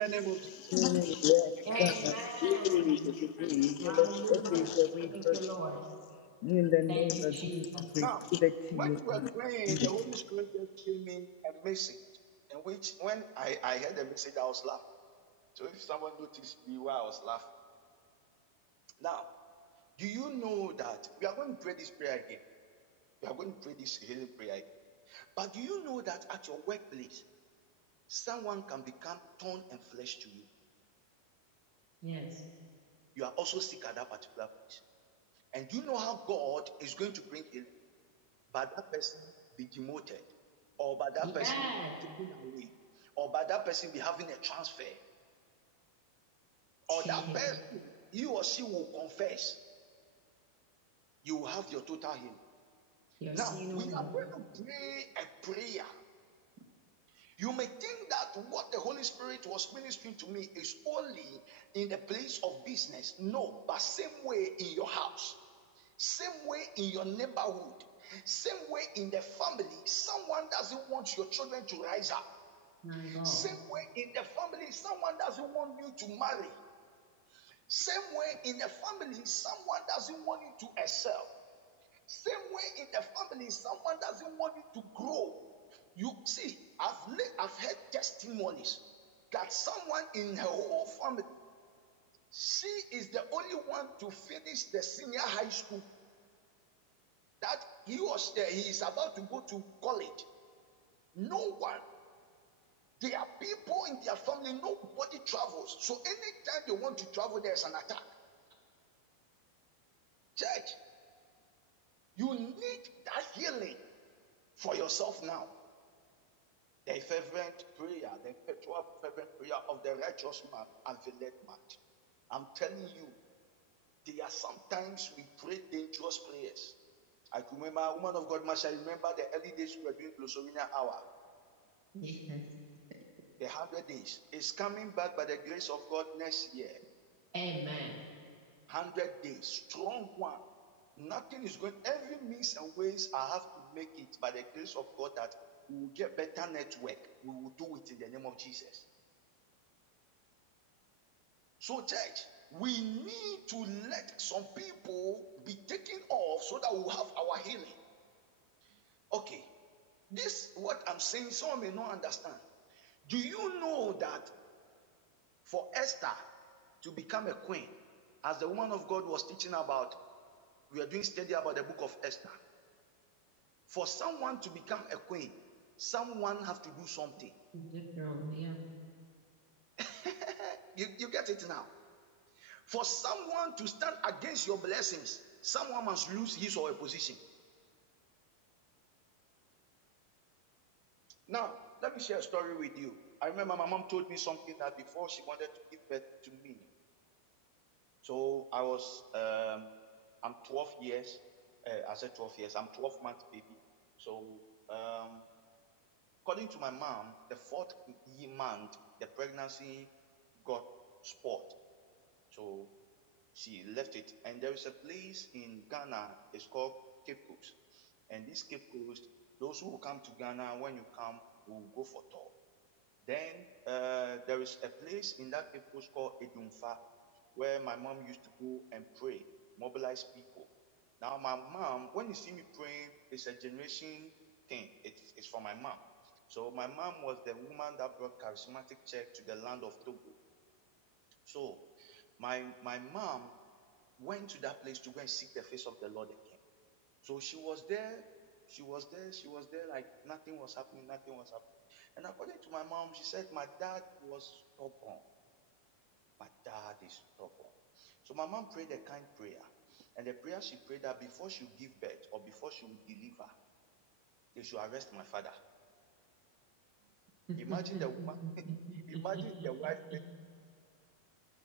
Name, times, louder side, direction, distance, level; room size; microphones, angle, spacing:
voice 1, 0.0-0.4 8.0-8.2 8.7-12.0 12.5-14.8 15.6-17.5 19.0-19.3 20.0-22.4 23.2-24.6 25.1-27.2 28.1-30.5 33.2-34.8 35.5-37.7 38.5-39.3 39.6-40.2 40.8-41.7 42.2-42.7 43.0-45.0 46.9-49.6 51.3-52.4 53.3-56.0 57.2-65.4 65.8-67.7 68.0-72.3 72.9-76.5 77.3-81.3 82.1-85.3 85.7-88.8 89.3-91.2 92.3-95.8 97.4-100.1 101.2-101.8 103.0-108.0 110.4-110.8 112.2-112.8 113.1-113.8 114.6-115.5 116.9-121.6 122.3-123.1 124.1-126.7 127.3-131.0 133.4-136.8 138.7-140.4 141.0-145.3 145.7-147.0 147.2-148.8 151.6-157.8 159.1-159.5 160.1-162.4 162.8-164.2 165.5-166.3 166.8-167.7 168.2-170.0 170.7-172.4 173.7-175.3 175.8-177.3 179.8-181.7 182.4-187.2 191.3-195.5 195.9-196.7 198.0-199.7 200.2-201.2 201.6-203.4 204.0-204.4 204.7-205.2 206.3-208.7 209.0-209.9 210.5-210.6 211.0-211.4 212.3-212.7 213.4-216.7 217.1-217.2 217.4-219.0 219.4-221.2 221.5-222.3 223.1-225.5 225.7-226.8 227.4-229.2 229.6-230.5 231.0-234.1 234.5-235.8 236.3-240.1 241.3-243.3 244.0-246.1 247.0-248.0 248.5-251.4 251.7-255.0 256.2-257.3 257.8-263.3 264.4-265.4 267.4-268.2 268.9-270.0, right 12 dB, 85° right, 2.8 m, -39 dB
voice 2, 0.7-2.2 2.4-3.0 3.4-5.5 6.4-9.3 9.7-9.9, left 14 dB, 85° left, 2.7 m, -30 dB
voice 3, 1.7-3.2 3.8-4.7 5.0-5.8 6.9-7.8 32.0-32.4 41.2-42.0 46.9-47.4 53.2-54.1 72.8-73.5 131.9-132.4 137.3-138.0 177.5-178.6 267.3-270.0, right 3 dB, 30° right, 2.6 m, -40 dB
29.0 x 20.5 x 7.9 m
omnidirectional pair, 4.4 m